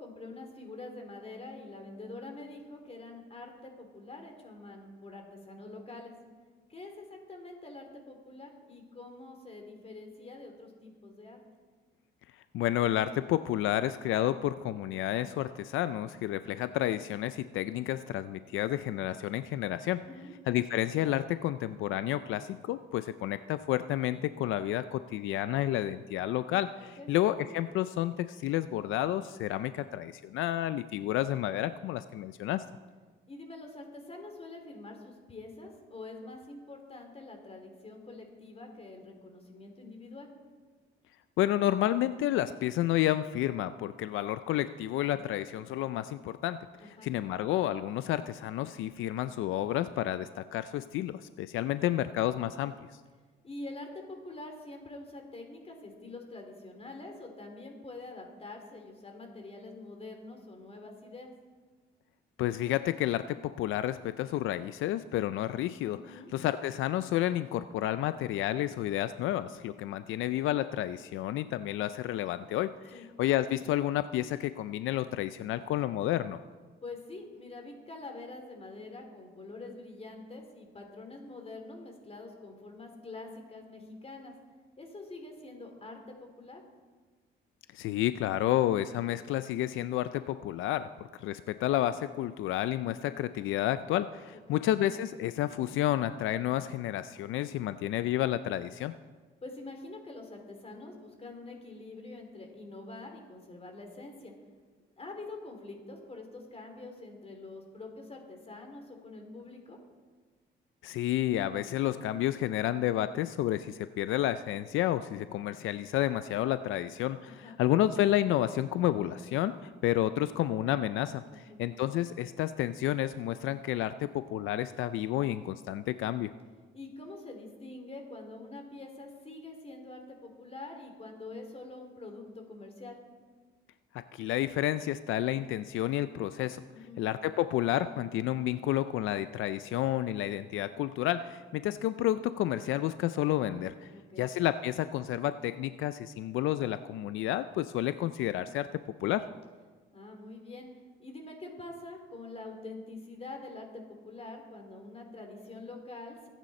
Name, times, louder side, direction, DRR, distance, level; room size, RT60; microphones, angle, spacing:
voice 1, 0.0-6.1 6.7-11.4 20.0-20.3 26.8-27.1 33.3-40.3 46.8-47.1 53.4-61.3 65.9-66.3 72.9-73.0 76.8-84.3 84.8-86.6 94.3-94.6 99.4-104.3 105.0-109.8 117.3-117.5 121.3-121.6 126.7-133.0 136.7-137.0 143.9-144.3 149.9-156.3, left 2 dB, 30° left, 3 dB, 3.3 m, -45 dB
voice 2, 12.5-20.0 20.5-32.6 41.4-52.7 62.4-76.4 87.7-98.9 110.8-126.3 133.9-136.6 137.0-143.9 144.2-148.7 149.0-149.3, left 13 dB, 85° left, 12 dB, 0.4 m, -30 dB
23.5 x 9.1 x 4.3 m, 1.4 s
cardioid pair, 90°, 20 cm